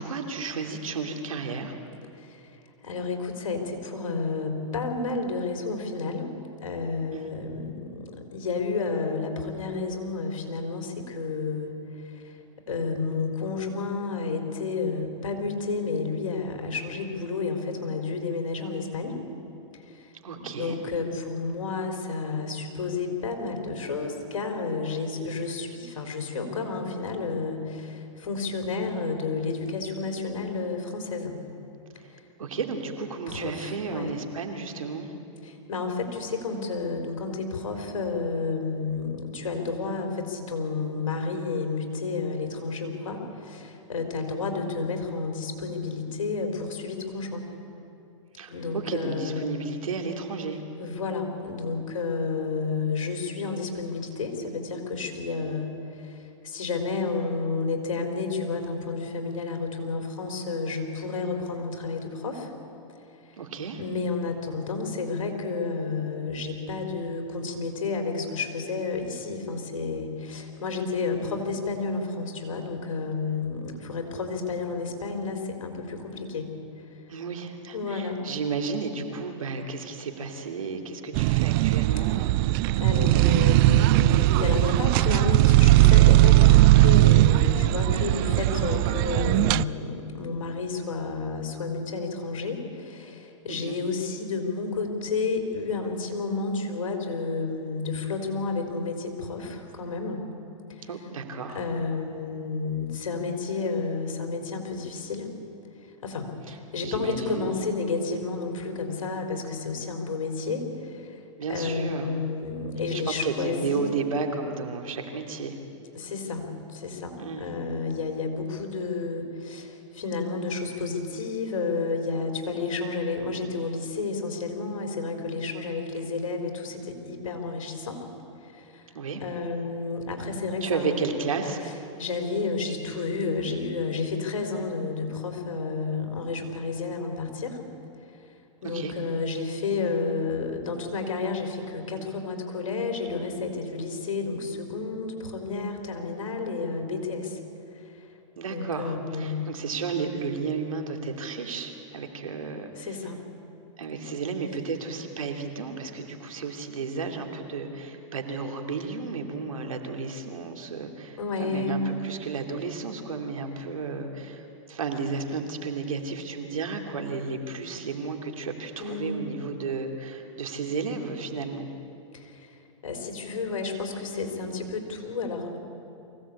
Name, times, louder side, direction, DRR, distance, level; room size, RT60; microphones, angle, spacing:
voice 1, 0.0-1.8 7.1-7.2 20.2-20.8 32.0-32.1 32.4-35.1 48.4-50.6 63.4-63.8 77.1-82.4 93.5-93.8 100.9-101.6 106.5-106.6 106.8-107.5 111.4-112.1 112.9-115.5 117.1-117.4 128.9-129.2 130.6-131.6 138.6-138.9 148.4-152.9 153.8-171.7, right 4 dB, 85° right, 4 dB, 2.8 m, -33 dB
voice 2, 2.2-2.5 2.8-6.3 6.6-11.8 12.0-12.4 12.7-19.2 19.9-31.4 33.3-34.1 35.4-47.5 48.5-49.4 50.8-62.5 63.8-76.5 77.7-78.3 82.8-100.2 100.8-100.9 101.5-105.3 106.0-111.2 111.5-113.9 115.9-128.0 128.5-128.8 129.2-131.1 132.0-137.6 138.6-147.4 147.9-148.0 148.5-149.5 152.8-153.2 161.2-161.9 168.8-169.3 172.1-172.5 172.8-175.6, left 4 dB, 80° left, 4 dB, 4.0 m, -31 dB
sound 1, 81.1-89.6, right 18 dB, 45° right, 0.4 m, -19 dB
24.0 x 17.0 x 8.5 m, 2.8 s
hypercardioid pair, 125°, 17 cm